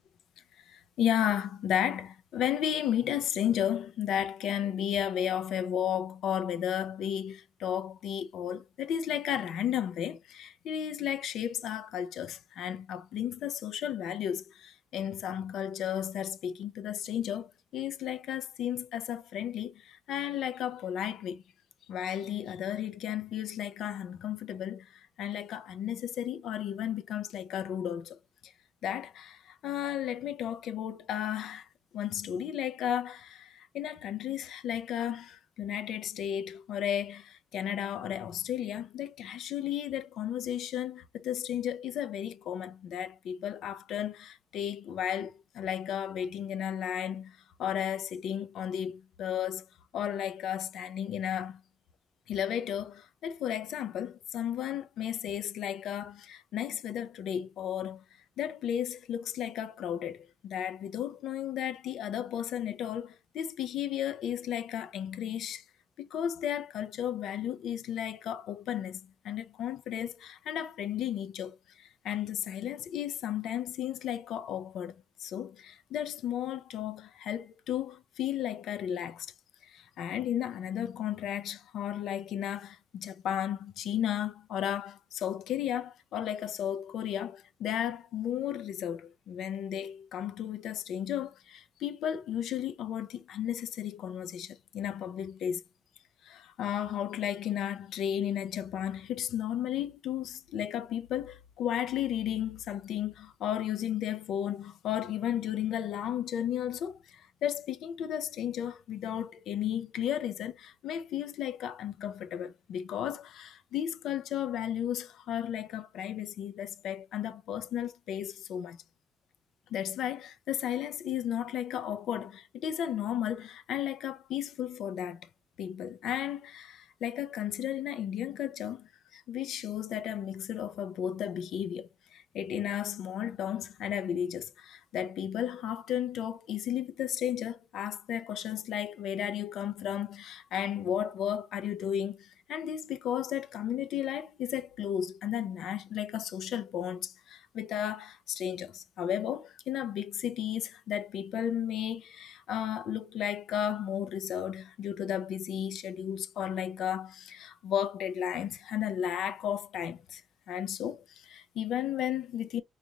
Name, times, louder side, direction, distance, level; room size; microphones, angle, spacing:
voice 1, 0.6-21.4 21.9-28.5 28.8-31.7 31.9-49.6 49.9-51.6 52.3-58.0 58.4-65.6 66.0-74.9 75.2-79.3 79.6-95.6 96.2-118.8 119.7-125.3 125.6-160.2 160.5-162.6, left 10 dB, 80° left, 0.5 m, -34 dB
3.8 x 2.5 x 2.8 m
cardioid pair, 90°, 0 cm